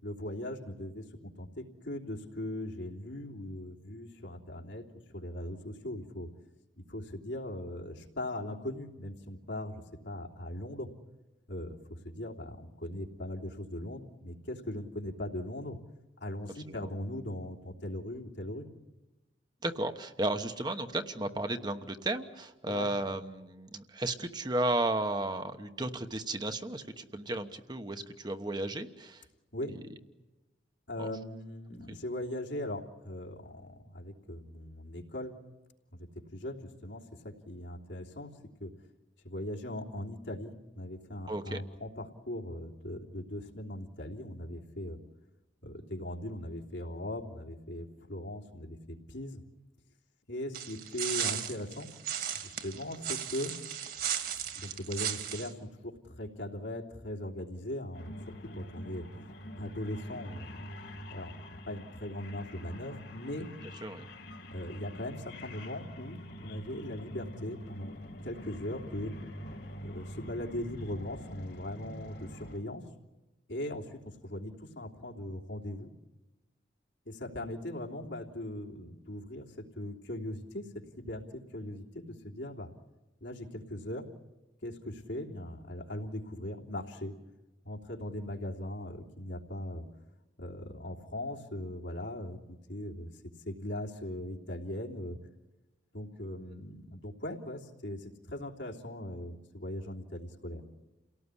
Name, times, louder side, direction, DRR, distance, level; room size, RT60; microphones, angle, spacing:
voice 1, 0.0-1.0 1.4-4.8 5.1-6.3 6.9-10.9 11.5-15.8 16.2-18.7 22.6-22.9 29.5-29.7 30.9-35.4 36.0-38.3 38.6-38.7 39.2-45.0 45.6-49.4 50.3-51.9 52.6-53.5 54.6-59.1 59.5-60.6 60.9-63.5 64.5-69.1 69.8-72.8 73.5-75.9 77.0-80.7 81.0-82.7 83.2-84.0 84.6-87.1 87.6-89.8 90.4-92.4 92.7-93.1 93.4-95.2 95.9-100.6, left 1 dB, 75° left, 0 dB, 3.2 m, -39 dB
voice 2, 19.6-29.2 31.0-31.1 31.9-32.0 41.3-41.6 63.8-64.1, right 2 dB, 20° right, 7 dB, 1.1 m, -34 dB
sound 1, 50.5-55.5, right 9 dB, 50° right, 2.2 m, -35 dB
sound 2, 57.9-72.6, equal, 55° left, 2.6 m, -45 dB
29.5 x 18.0 x 9.9 m, 1.1 s
head